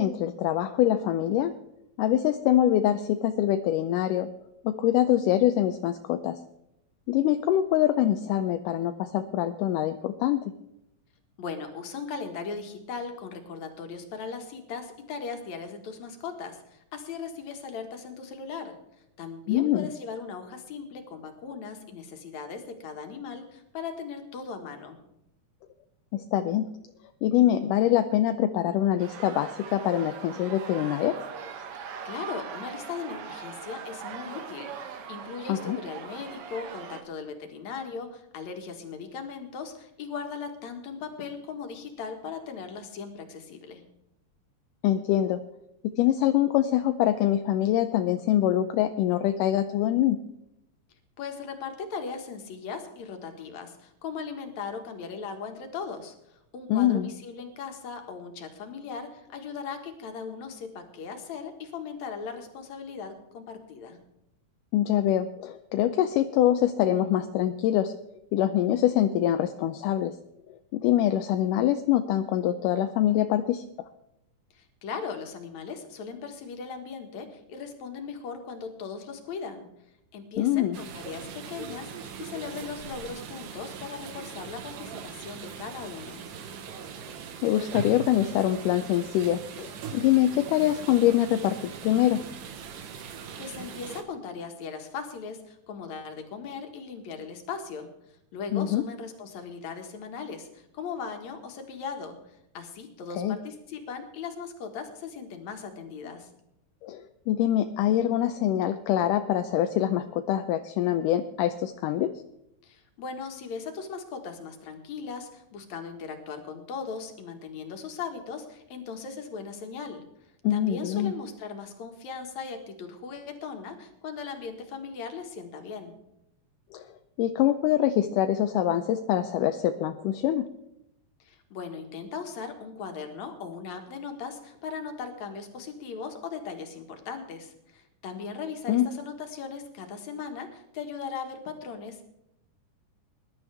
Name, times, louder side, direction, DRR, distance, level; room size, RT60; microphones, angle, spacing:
voice 1, 0.0-1.5 2.0-4.3 4.6-6.4 7.1-10.5 19.5-19.9 26.1-26.7 27.2-31.2 35.5-35.8 44.8-45.4 45.8-50.2 56.7-57.1 64.7-67.9 68.3-70.1 70.7-73.6 80.4-80.8 87.4-92.2 98.5-98.8 103.2-103.4 106.8-112.1 120.4-121.1 126.7-126.8 127.2-130.5 138.7-138.9, left 12 dB, 80° left, 8 dB, 2.2 m, -24 dB
voice 2, 11.4-18.8 19.2-25.0 32.1-43.8 51.2-64.0 74.5-79.7 80.1-86.2 93.4-97.9 98.3-102.2 102.5-106.3 112.6-120.0 120.5-125.9 131.2-142.0, left 5 dB, 65° left, 5 dB, 2.8 m, -38 dB
sound 1, 29.0-37.0, right 7 dB, 65° right, 1.5 m, -41 dB
sound 2, 80.7-94.0, right 7 dB, 90° right, 2.9 m, -40 dB
21.0 x 11.5 x 3.4 m, 0.84 s
omnidirectional pair, 3.7 m